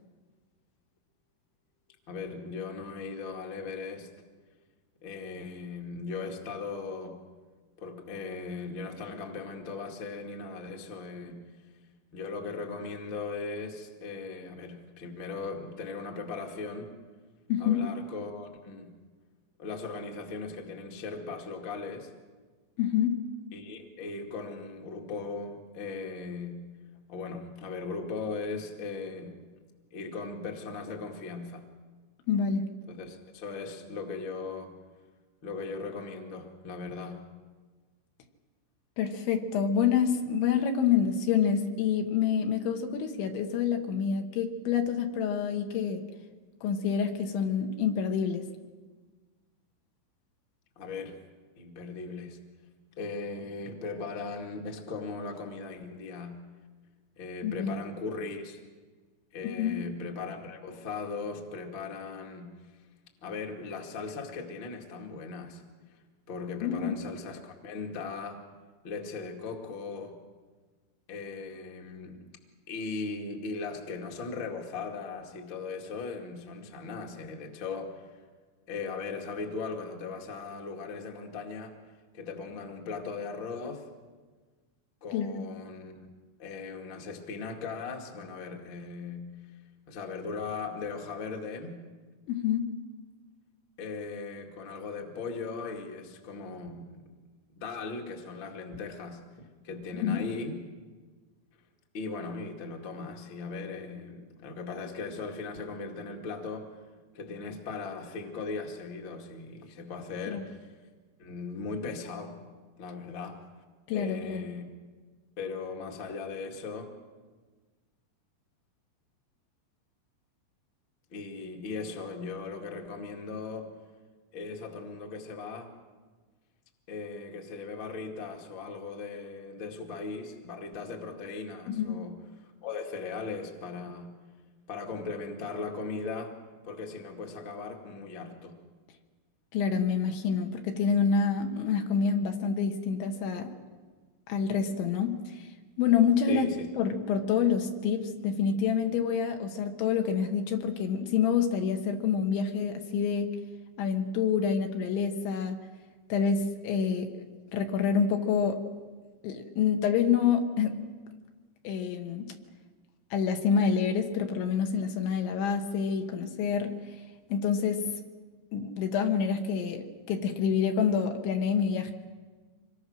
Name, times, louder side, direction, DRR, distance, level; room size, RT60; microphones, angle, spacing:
voice 1, 2.1-4.1 5.0-7.2 7.8-11.4 12.1-16.9 17.6-18.9 19.6-22.1 23.5-26.6 27.1-29.5 29.9-31.7 32.9-34.7 35.4-37.2 50.7-51.2 51.6-52.4 53.0-56.4 57.2-58.6 59.3-62.5 63.2-65.6 65.9-66.0 66.3-68.4 68.8-70.2 71.1-72.3 72.7-78.2 78.7-81.7 82.1-83.9 85.0-86.0 86.4-89.3 89.9-91.8 93.8-97.1 97.5-100.6 101.9-106.7 107.1-110.7 111.2-112.4 112.8-113.4 113.9-114.7 115.4-116.9 121.1-123.7 124.3-125.7 126.9-132.2 132.4-134.1 134.7-136.3 136.6-138.6 146.3-146.7, left 4 dB, 40° left, 1 dB, 1.7 m, -38 dB
voice 2, 17.5-17.9 22.8-23.2 32.3-32.7 39.0-46.0 46.6-48.5 57.4-57.8 59.4-59.8 66.6-66.9 85.1-85.4 92.3-92.7 100.0-100.3 110.3-110.4 113.9-114.5 131.7-132.0 139.5-143.5 144.3-145.5 145.8-146.5 146.8-153.3 153.8-155.6 156.1-157.2 157.5-158.6 159.2-160.8 161.7-162.3 163.1-166.7 167.3-167.9 168.5-171.9, left 7 dB, 75° left, 4 dB, 3.6 m, -27 dB
26.0 x 22.0 x 6.4 m, 1.4 s
omnidirectional pair, 5.7 m